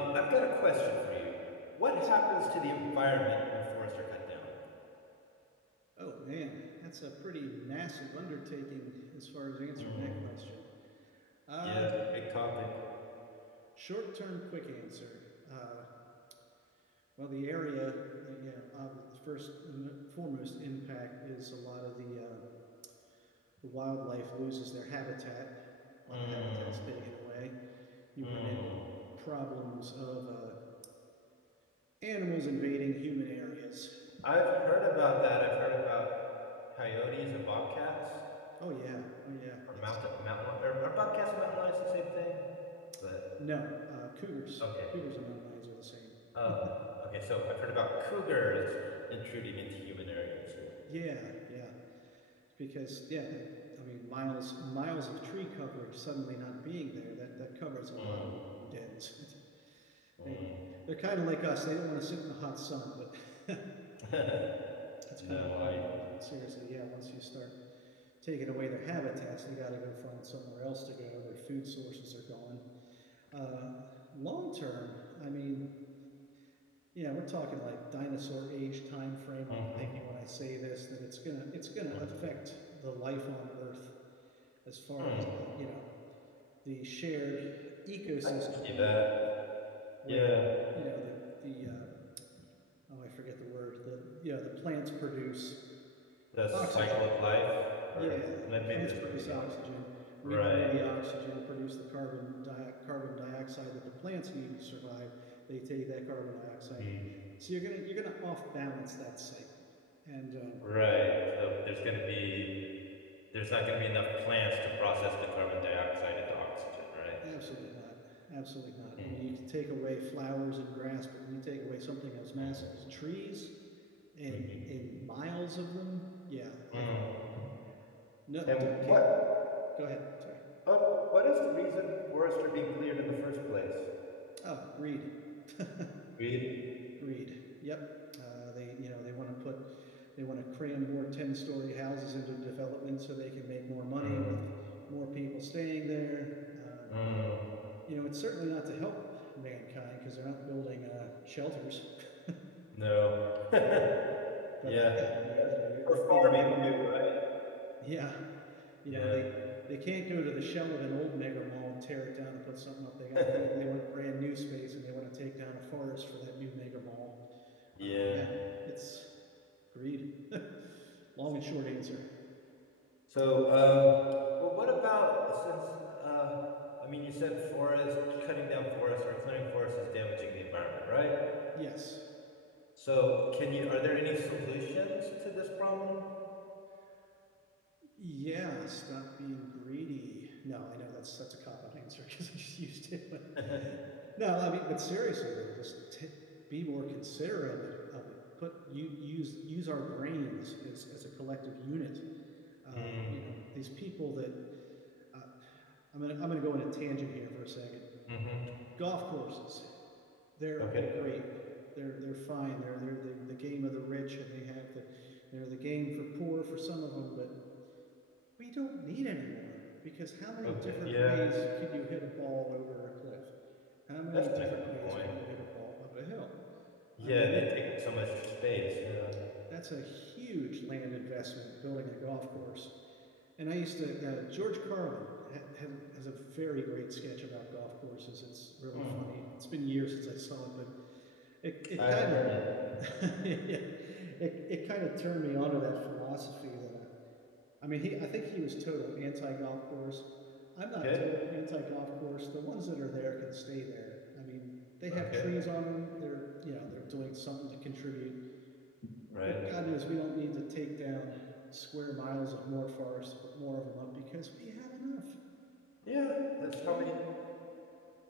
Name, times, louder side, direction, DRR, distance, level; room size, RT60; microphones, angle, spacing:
voice 1, 0.0-1.3 1.8-4.5 9.8-10.2 11.6-11.9 12.3-12.7 26.1-26.8 28.2-28.9 34.2-36.1 36.8-38.0 39.7-42.4 43.0-43.2 44.6-44.9 46.3-46.6 47.0-48.6 49.1-50.7 58.0-58.3 60.2-60.6 64.1-64.4 65.2-65.8 79.5-79.9 85.0-85.3 88.2-88.3 88.8-89.1 90.1-90.5 96.3-97.4 97.9-98.2 98.5-98.9 99.2-99.4 100.2-100.7 106.8-107.0 110.6-112.5 113.3-117.2 119.0-119.2 122.4-122.7 124.3-124.6 126.7-127.1 128.5-129.0 130.7-133.7 136.2-136.4 144.0-144.4 146.9-147.4 152.8-153.1 153.5-153.8 154.6-154.9 155.3-155.5 155.9-157.1 158.9-159.2 163.1-163.4 167.8-168.2 173.1-173.9 174.4-175.2 175.4-176.4 176.8-181.2 182.8-186.0 193.4-193.6 202.8-203.2 208.1-208.4 210.6-210.7 220.4-221.2 224.1-224.5 224.8-225.1 227.0-227.4 227.9-229.1 238.7-238.9 241.8-242.4 250.8-251.0 254.9-255.2 259.1-259.4 265.9-266.9, left 2 dB, 75° left, 2 dB, 0.8 m, -32 dB
voice 2, 6.0-10.7 11.5-11.9 13.8-15.9 17.2-22.4 23.6-25.5 26.1-27.6 28.2-28.7 29.2-30.6 32.0-34.3 38.6-40.0 42.9-43.0 43.4-44.7 44.9-46.1 46.5-46.6 50.9-51.7 52.6-53.5 53.8-59.3 59.7-60.4 60.9-63.6 65.1-67.5 68.2-72.6 72.9-73.7 74.1-75.7 76.9-83.8 84.7-85.9 86.7-88.9 90.0-90.3 90.7-91.9 92.9-95.6 96.5-97.1 97.9-98.5 98.7-99.9 100.2-105.1 105.5-106.9 107.4-109.5 110.1-110.6 117.2-123.5 124.1-126.9 128.3-129.0 129.8-130.4 134.4-135.1 135.5-135.9 137.0-137.9 138.1-144.4 144.9-146.9 147.9-152.4 154.6-156.8 157.8-158.3 158.8-159.3 159.7-167.1 167.8-168.3 168.7-169.1 169.7-170.1 170.3-172.1 181.6-182.0 187.8-193.8 194.2-196.1 196.5-202.0 202.6-204.4 205.1-207.8 208.8-209.7 210.4-211.2 211.8-217.4 218.4-223.2 223.9-226.3 227.0-227.5 229.5-232.7 233.4-239.3 239.5-242.2 242.8-246.9 247.6-250.0 250.6-254.5 254.8-258.2 259.2-261.3 261.5-265.1 266.7-266.9, right 2 dB, 40° right, 5 dB, 0.4 m, -41 dB
8.0 x 7.6 x 3.3 m, 3.0 s
head